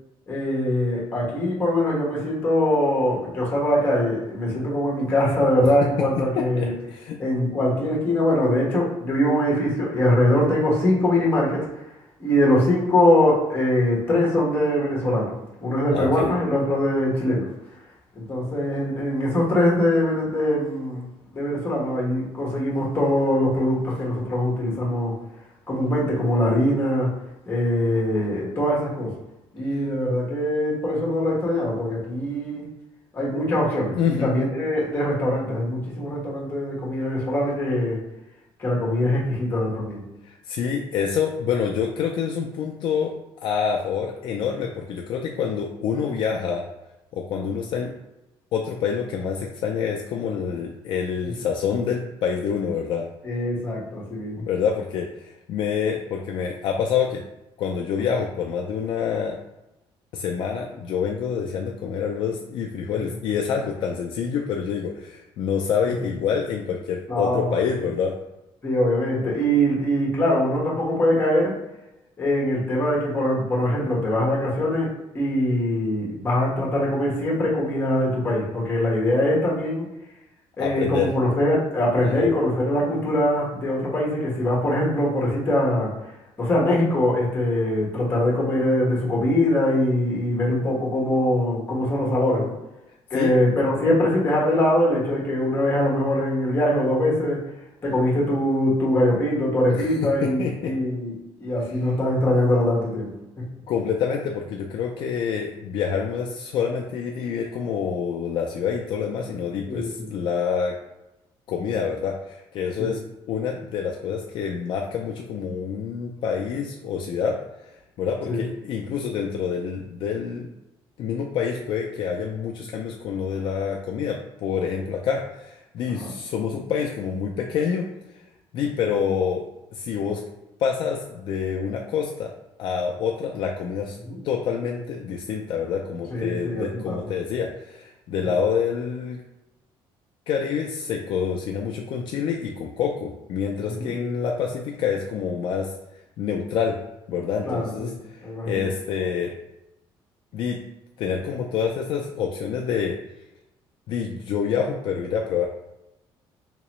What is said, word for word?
Eh, aquí por lo menos yo me siento, yo salgo a la calle, me siento como en mi casa, de verdad, en cuanto a que en cualquier esquina, bueno, de hecho, yo vivo en un edificio y alrededor tengo cinco mini markets y de los cinco, eh, tres son de venezolanos, uno es de Ah, ok. peruanos y el otro de chilenos. Entonces, en, en esos tres de, de, de venezolanos, ahí conseguimos todos los productos que nosotros utilizamos comúnmente, como la harina, eh, todas esas cosas. Y de verdad que por eso no lo he extrañado, porque aquí hay muchas opciones. Y Ujú. también de, de restaurantes, hay muchísimos restaurantes de comida venezolana que, que la comida es exquisita también. Sí, eso, bueno, yo creo que es un punto a favor enorme, porque yo creo que cuando uno viaja o cuando uno está en otro país, lo que más extraña es como el, el sazón del país de uno, ¿verdad? Exacto, así mismo. ¿Verdad? Porque me, porque me ha pasado que cuando yo viajo por más de una semana, yo vengo deseando comer arroz y frijoles, y es algo tan sencillo, pero yo digo, no sabe igual en cualquier otro No, país, ¿verdad? sí, obviamente. Y, y claro, uno tampoco puede caer en el tema de que, por, por ejemplo, te vas de vacaciones y vas a tratar de comer siempre comida de tu país, porque la idea es también eh, como Aprender. conocer, aprender y Ajá. conocer la cultura de otros países, que si vas, por ejemplo, por decirte a, no sé, a México, este, tratar de comer de su comida y, y ver un poco cómo, cómo son los sabores. Que- Sí, pero siempre sin dejar de lado el hecho de que una vez a lo mejor en el viaje o dos veces te comiste tu, tu gallo pinto, tu arepita y, y, y así no estás extrañándola tanto tiempo. completamente, porque yo creo que viajar no es solamente ir y ver como la ciudad y todo lo demás, sino di, pues Mm, la comida, ¿verdad? Que eso es sí, una de las cosas que marca mucho como un país o ciudad, ¿verdad? Porque sí, incluso dentro del, del mismo país puede que haya muchos cambios con lo de la comida. Por ejemplo, acá, di, ajá, somos un país como muy pequeño. Di, pero si vos pasas de una costa a otra, la comida es ujú, totalmente distinta, ¿verdad? Como sí, te, sí, de- así como pasa. te decía, del lado del Caribe se cocina mucho con chile y con coco, mientras que Ujú, en la Pacífica es como más neutral, ¿verdad? claro, sí, Entonces, me imagino. este, di, tener como todas esas opciones de, di, yo viajo, pero ir a probar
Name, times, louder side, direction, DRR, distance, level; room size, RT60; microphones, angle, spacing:
voice 1, 0.3-6.7 7.2-11.6 12.2-15.3 15.6-17.5 18.1-21.1 21.3-25.1 25.7-27.1 27.5-29.1 29.5-32.7 33.1-38.0 38.6-40.0 47.5-47.6 53.2-54.4 65.9-66.0 67.1-67.5 68.6-71.5 72.2-79.9 80.6-85.9 86.4-92.5 93.1-97.4 97.8-103.1 103.4-103.5 109.7-110.1 112.8-112.9 118.3-118.4 125.8-126.1 134.0-134.2 136.1-137.0 138.2-138.3 143.7-143.9 147.4-147.9 148.2-148.6, left 1 dB, 20° left, -5 dB, 1.3 m, -22 dB
voice 2, 6.4-7.2 15.9-16.3 33.9-34.3 40.2-43.1 43.4-46.6 47.1-47.9 48.5-53.1 54.4-57.2 57.6-59.4 60.1-68.1 80.6-81.1 82.2-82.3 93.1-93.3 99.7-99.9 100.2-100.7 103.7-110.8 111.5-113.0 113.3-117.4 118.0-120.5 121.0-127.9 128.5-130.2 130.6-132.3 132.6-134.0 134.2-139.2 140.3-145.7 146.2-146.8 147.1-149.3 150.3-150.6 151.0-153.0 153.9-155.5, left 7 dB, 60° left, 0 dB, 0.4 m, -27 dB
3.6 x 2.9 x 3.0 m, 0.94 s
cardioid pair, 170°, 10 cm